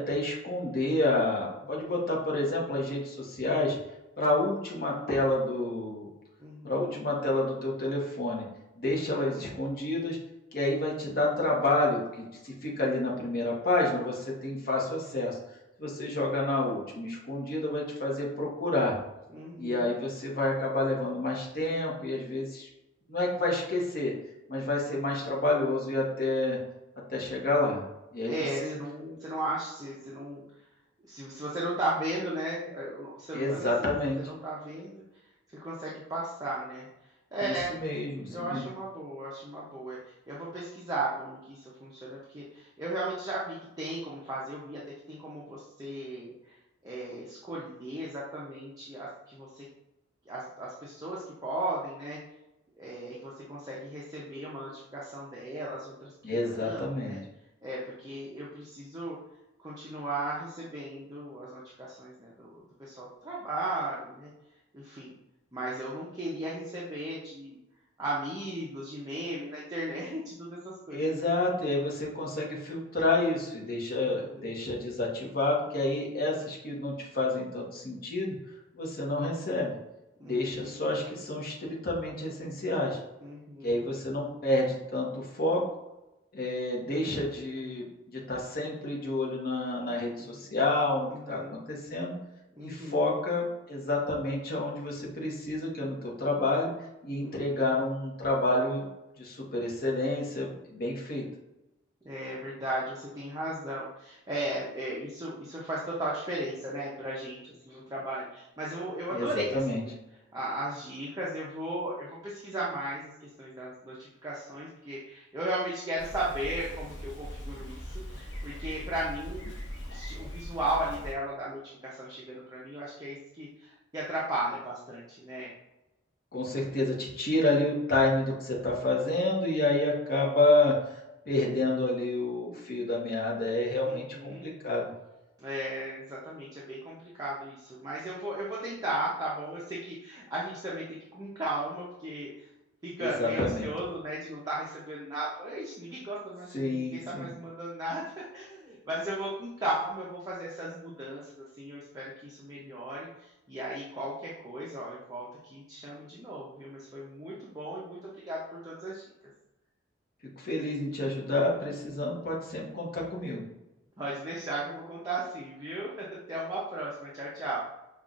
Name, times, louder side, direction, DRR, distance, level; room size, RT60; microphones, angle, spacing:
voice 1, 0.0-3.8 4.2-6.1 6.6-8.5 8.8-10.2 10.5-15.4 15.8-19.0 19.6-22.7 23.1-24.1 24.5-26.6 27.1-27.8 28.1-28.3 28.6-28.7 33.3-34.2 37.4-38.7 56.2-57.2 70.9-78.4 78.7-79.7 80.2-83.0 83.6-85.6 86.3-92.2 92.6-96.7 97.0-98.9 99.2-101.2 109.1-109.8 126.3-131.0 131.3-134.9 143.0-143.7 146.5-147.3 160.4-163.4, left 2 dB, 50° left, -3 dB, 0.9 m, -29 dB
voice 2, 6.4-7.0 8.9-9.4 19.3-20.0 28.3-30.4 31.1-33.9 34.2-35.0 35.5-36.9 37.3-37.7 38.3-40.0 40.3-44.8 45.1-46.6 46.8-49.7 50.3-52.2 52.8-57.2 57.6-59.2 59.6-64.3 64.7-65.1 65.5-67.6 68.0-71.3 74.0-74.5 80.2-80.8 83.2-83.8 90.2-90.4 91.1-91.6 92.6-93.2 97.2-97.7 102.0-109.9 110.3-119.5 119.9-125.5 133.8-134.5 135.4-142.5 142.8-159.0 164.0-167.6, right 1 dB, 20° right, -6 dB, 0.6 m, -36 dB
Bicycle, 116.0-121.1, equal, 80° left, 0.9 m, -40 dB
5.4 x 2.3 x 2.4 m, 0.94 s
head